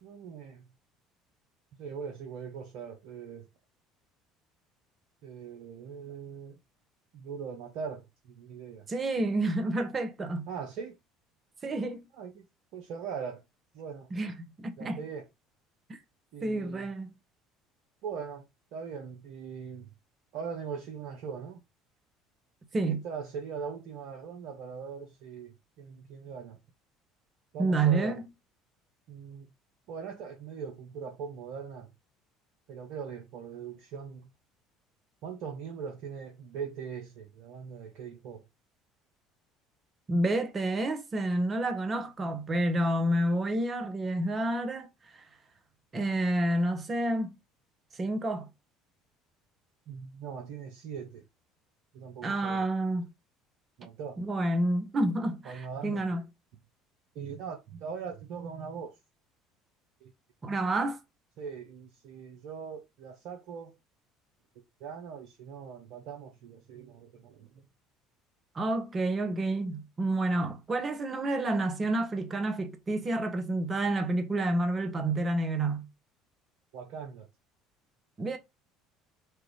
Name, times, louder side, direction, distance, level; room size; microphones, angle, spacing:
voice 1, 0.0-0.7 1.8-3.4 5.2-6.6 7.1-8.9 10.5-11.0 12.1-12.5 12.7-13.4 13.7-14.1 14.8-15.3 16.3-16.9 18.0-19.9 20.3-21.6 22.8-26.6 27.5-28.2 29.1-29.5 29.9-31.9 32.7-34.3 35.2-38.5 49.9-51.2 51.9-52.7 53.8-54.2 55.4-56.0 57.1-59.0 60.0-60.1 61.4-63.8 64.8-67.6 76.7-77.3, right 6 dB, 60° right, 0.7 m, -41 dB
voice 2, 8.9-10.4 11.6-12.0 14.1-15.0 16.4-17.1 22.7-23.0 27.6-28.2 40.1-45.2 45.9-47.4 48.0-48.5 52.2-53.0 54.2-56.2 60.4-61.0 68.5-75.8 78.2-78.4, right 2 dB, 30° right, 1.0 m, -29 dB
4.5 x 2.5 x 3.2 m
figure-of-eight pair, 60°, 0 cm